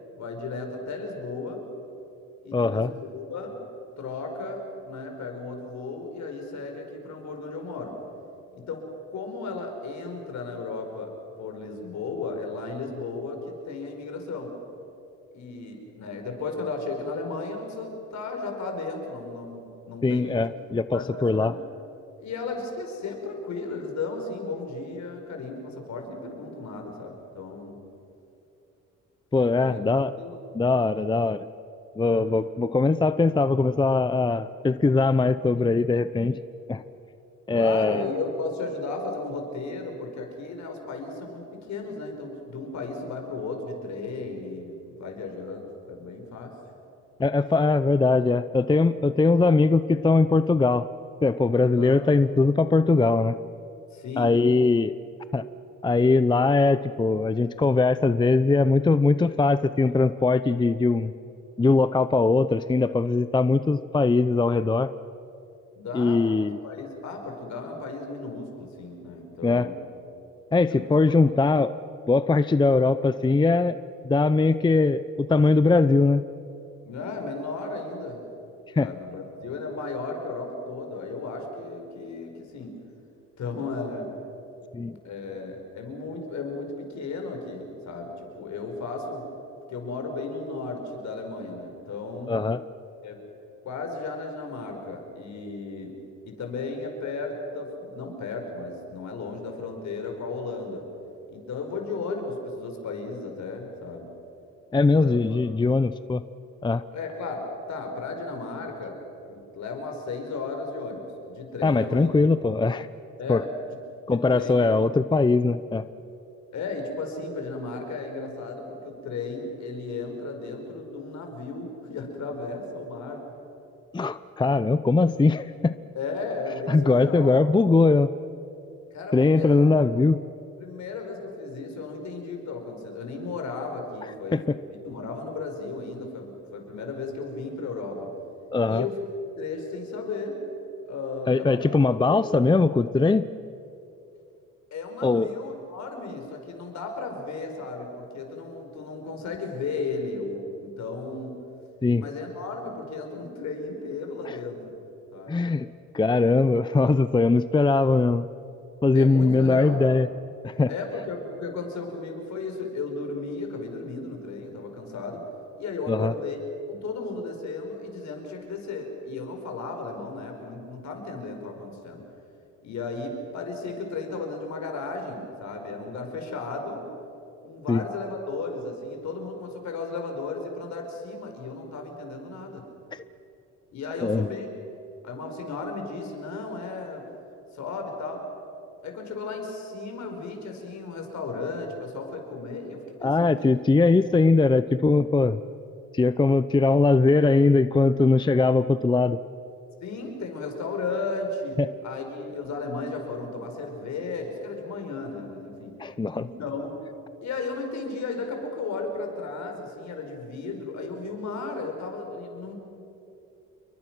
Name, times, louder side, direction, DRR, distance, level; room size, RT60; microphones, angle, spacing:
voice 1, 0.1-1.7 2.4-3.6 4.0-8.0 8.5-11.1 11.4-14.5 15.3-20.3 20.9-21.6 22.2-27.8 29.6-29.8 30.2-30.4 32.0-32.3 37.5-46.5 51.7-52.0 53.9-54.3 65.8-69.8 70.7-71.2 76.8-78.2 78.8-82.8 83.4-84.1 85.0-89.3 89.7-92.3 93.0-93.2 93.6-96.0 96.3-100.8 101.3-104.1 104.9-105.4 106.9-109.0 109.2-112.1 113.2-113.8 114.1-114.8 116.5-123.2 125.9-127.4 128.9-129.6 129.9-130.0 130.6-134.4 134.7-138.1 138.7-139.0 139.3-140.4 140.9-141.7 142.1-142.2 144.7-151.4 152.0-154.8 155.1-155.4 158.9-159.8 160.7-165.2 165.5-166.4 166.7-172.0 172.6-176.9 177.4-182.7 183.7-184.5 185.0-187.0 187.5-188.2 188.8-193.3 199.8-205.8 206.1-206.7 207.2-212.5, left 3 dB, 65° left, 4 dB, 5.1 m, -34 dB
voice 2, 2.5-2.9 20.0-21.6 29.3-30.1 30.5-31.5 32.0-36.4 36.7-36.8 37.5-38.1 47.2-50.9 51.2-53.4 54.2-55.0 55.3-55.5 55.8-61.1 61.6-64.9 65.9-66.6 69.4-69.7 70.5-71.7 72.1-73.8 74.0-76.2 78.8-78.9 84.7-85.0 92.3-92.6 104.7-106.2 106.6-106.8 111.6-112.9 113.3-113.4 114.1-115.8 123.9-125.7 126.7-128.1 129.1-130.2 134.3-134.6 138.5-138.9 141.3-143.3 145.0-145.3 151.8-152.1 154.3-154.4 155.3-155.7 155.9-158.2 158.8-160.1 160.4-160.7 165.9-166.1 177.7-177.8 182.9-183.0 184.0-184.3 193.0-195.4 195.9-199.2 201.6-201.7 205.8-206.2, left 3 dB, 15° left, 13 dB, 0.6 m, -21 dB
28.5 x 23.5 x 6.1 m, 2.7 s
cardioid pair, 90°, 30 cm